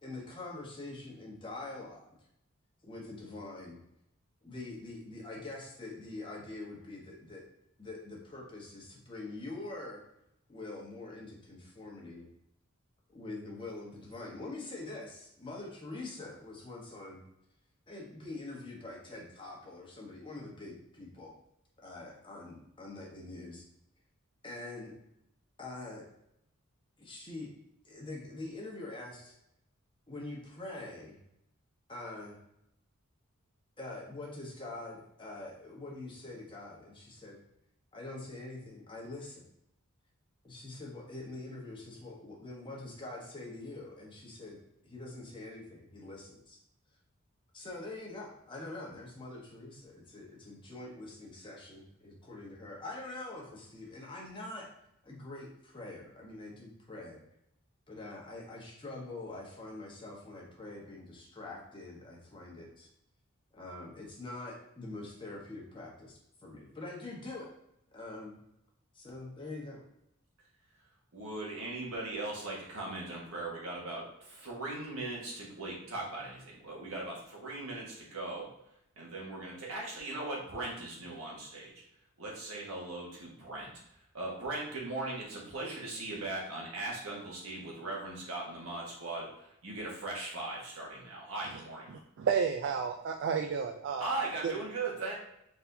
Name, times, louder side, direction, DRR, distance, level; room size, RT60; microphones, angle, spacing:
voice 1, 0.0-2.1 2.8-3.8 4.4-7.4 7.8-10.0 10.5-12.3 13.1-17.2 17.9-21.3 21.8-23.6 24.4-24.9 25.6-26.0 27.0-27.5 27.8-29.3 30.1-31.2 31.9-32.4 33.8-37.4 37.9-39.5 40.4-44.6 44.8-46.6 47.5-54.7 55.0-57.2 57.9-62.9 63.5-67.5 67.9-68.4 68.9-69.8, left 2 dB, 25° left, -3 dB, 1.1 m, -44 dB
voice 2, 71.1-78.5 79.0-81.8 82.2-83.7 84.1-91.9 94.0-95.1, right 2 dB, 85° right, -3 dB, 1.5 m, -39 dB
voice 3, 91.9-94.1 94.4-94.5, right 6 dB, 60° right, 5 dB, 0.3 m, -31 dB
4.2 x 4.0 x 2.7 m, 0.80 s
head